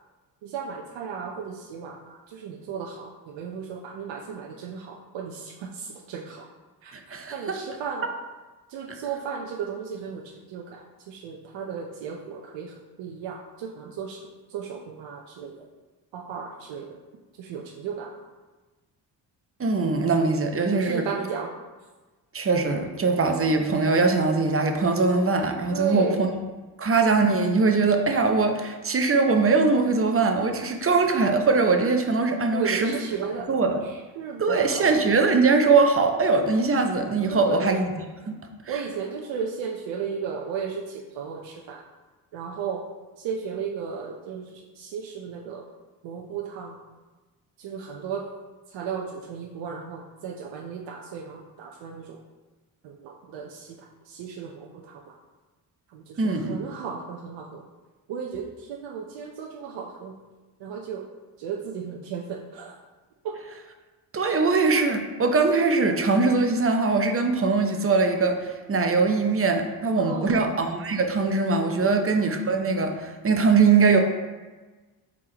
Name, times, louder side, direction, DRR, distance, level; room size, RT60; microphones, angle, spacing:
voice 1, 0.4-6.5 6.8-8.0 8.7-10.2 10.5-10.8 11.1-14.2 14.5-15.5 16.1-16.9 17.4-18.1 20.5-21.5 25.7-26.2 32.5-33.4 34.2-34.9 37.3-37.7 38.7-41.8 42.3-42.8 43.2-45.6 46.0-46.8 47.6-48.2 48.7-52.2 52.8-53.7 54.1-54.7 54.9-55.0 55.9-56.2 56.5-57.6 58.1-60.1 60.6-61.0 61.4-62.7 63.2-63.3 70.0-70.4 71.8-71.9, right 6 dB, 65° right, 0 dB, 0.7 m, -34 dB
voice 2, 6.9-7.6 8.0-8.1 8.9-9.0 19.6-21.0 22.3-26.4 26.8-32.9 33.5-33.8 34.4-37.9 38.3-38.4 38.7-38.8 56.2-56.6 64.1-74.0, right 4 dB, 25° right, 5 dB, 0.7 m, -22 dB
4.9 x 3.6 x 2.9 m, 1.2 s
hypercardioid pair, 45°, 50 cm